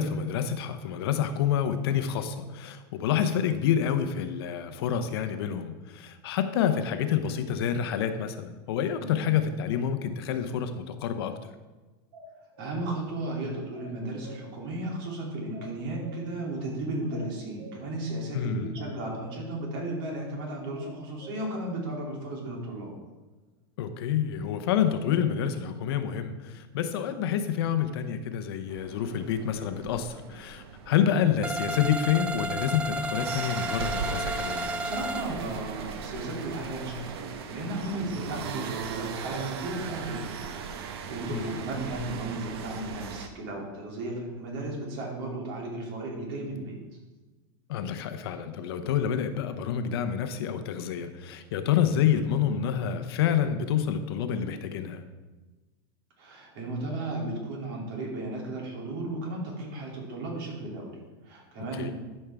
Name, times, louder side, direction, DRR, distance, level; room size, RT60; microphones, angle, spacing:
voice 1, 0.0-11.3 18.3-18.7 23.8-34.7 41.3-41.5 47.7-55.0 61.7-61.9, left 8 dB, 70° left, 8 dB, 0.8 m, -28 dB
sound 1, 12.1-12.8 13.7-14.4 15.5-16.3 17.1-17.8 18.8-19.5 20.8-21.4 24.7-25.3, right 1 dB, 45° right, 1.9 m, -48 dB
voice 2, 12.6-22.9 34.8-46.8 56.2-61.9, right 2 dB, 60° right, -2 dB, 2.9 m, -35 dB
sound 2, 28.7-43.3, right 6 dB, 75° right, 0.9 m, -38 dB
sound 3, 31.4-35.3, right 1 dB, 10° right, 0.3 m, -32 dB
12.0 x 5.5 x 3.5 m, 1.2 s
supercardioid pair, 150°, 13 cm